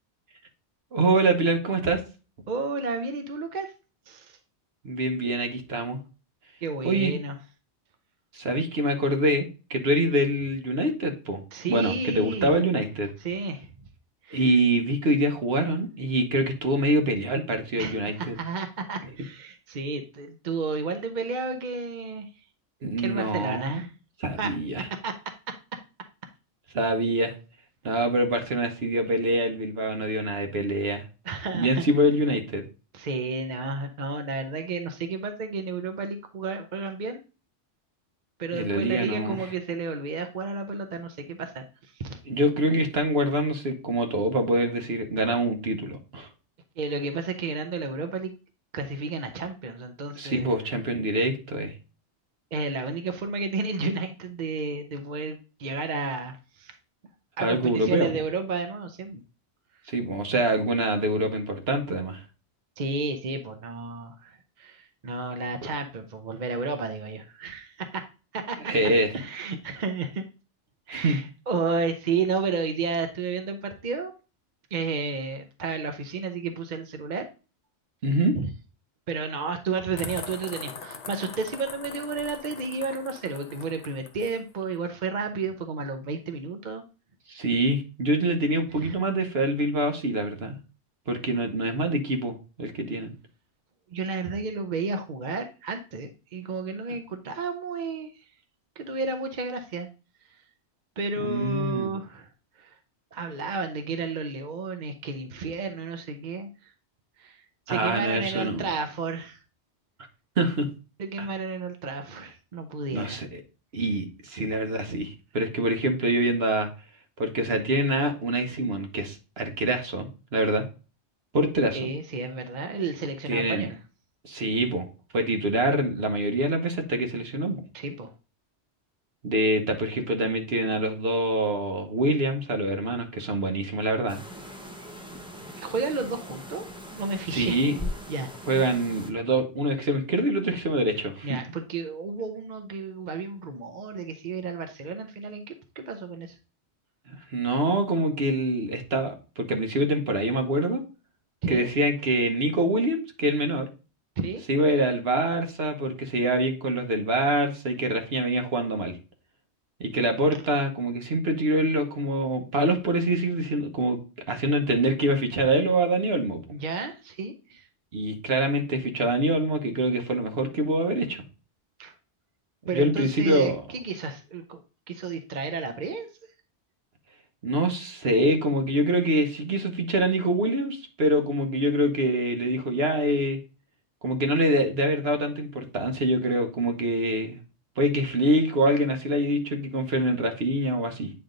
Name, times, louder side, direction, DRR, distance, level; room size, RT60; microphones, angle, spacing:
voice 1, 0.9-2.0 4.8-6.0 6.8-7.2 8.3-11.4 11.7-13.1 14.3-18.4 22.8-23.8 24.2-24.9 26.7-27.3 27.8-31.1 31.5-32.6 38.5-39.4 42.3-46.3 50.2-51.7 57.4-58.1 59.9-62.2 68.6-69.1 70.9-71.2 78.0-78.4 87.3-90.6 91.1-93.1 101.2-101.9 107.7-108.6 110.4-110.7 112.9-113.3 113.7-116.7 117.2-120.6 121.3-121.8 123.3-123.7 124.2-124.9 125.1-127.6 129.2-134.2 137.3-137.7 138.5-141.4 147.1-150.8 151.5-153.7 154.5-159.0 159.8-164.0 164.3-166.4 167.9-171.2 172.7-173.6 177.4-183.4 184.0-187.4 187.8-191.1, right 1 dB, 65° right, 5 dB, 1.3 m, -25 dB
voice 2, 2.5-3.7 4.1-4.4 6.6-7.4 11.5-12.5 13.2-13.7 14.2-14.6 17.8-22.4 23.0-23.9 24.4-24.5 25.0-25.1 31.2-31.8 32.9-37.2 38.4-42.2 46.8-48.3 48.7-50.6 52.5-56.8 57.4-59.2 59.8-59.9 62.8-68.0 68.3-68.7 69.1-70.2 70.9-74.1 74.7-77.2 78.3-78.5 79.1-86.8 88.7-88.9 93.9-98.3 98.8-99.9 100.2-100.4 101.0-102.8 103.1-106.7 107.2-109.4 111.0-113.2 121.7-123.8 127.7-128.1 135.6-136.6 136.9-137.7 138.1-138.4 141.2-146.4 151.4-151.7 154.2-154.4 166.5-167.7 171.8-171.9 172.7-174.6 174.9-176.1, right 4 dB, 45° right, 6 dB, 0.8 m, -32 dB
sound 1, 80.0-84.4, left 6 dB, 80° left, 1.2 m, -41 dB
sound 2, 134.1-139.1, left 1 dB, 5° right, 0.7 m, -39 dB
8.7 x 3.4 x 3.8 m, 0.33 s
omnidirectional pair, 1.2 m